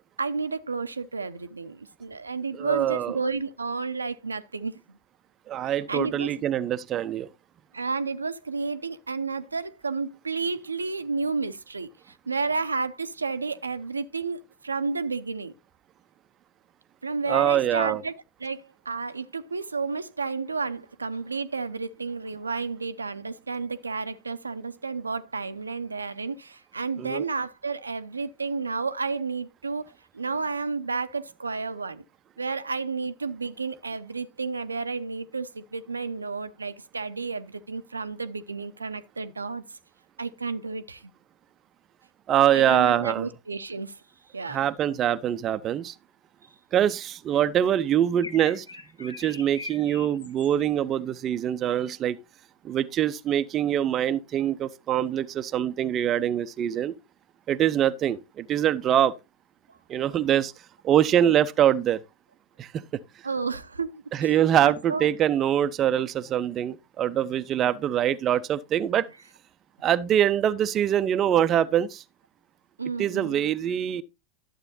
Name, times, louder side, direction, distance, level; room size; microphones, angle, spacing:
voice 1, 0.2-4.7 5.7-6.4 7.7-15.5 17.0-18.1 18.4-32.0 32.4-39.6 40.2-41.1 42.5-44.0 44.3-44.6 59.7-59.8 63.2-65.1 72.8-73.4, right 4 dB, 80° right, 0.5 m, -31 dB
voice 2, 2.5-3.2 5.5-7.3 17.3-18.0 27.0-27.2 42.3-43.3 44.5-45.9 46.7-48.7 49.0-52.2 52.6-56.9 57.5-59.1 59.9-60.5 60.8-62.0 62.6-62.8 64.1-69.1 69.8-72.0 73.0-74.0, right 10 dB, 30° right, 0.5 m, -24 dB
sound 1, 48.2-50.7, left 3 dB, 75° left, 1.2 m, -41 dB
11.5 x 7.9 x 2.6 m
figure-of-eight pair, 90°, 0 cm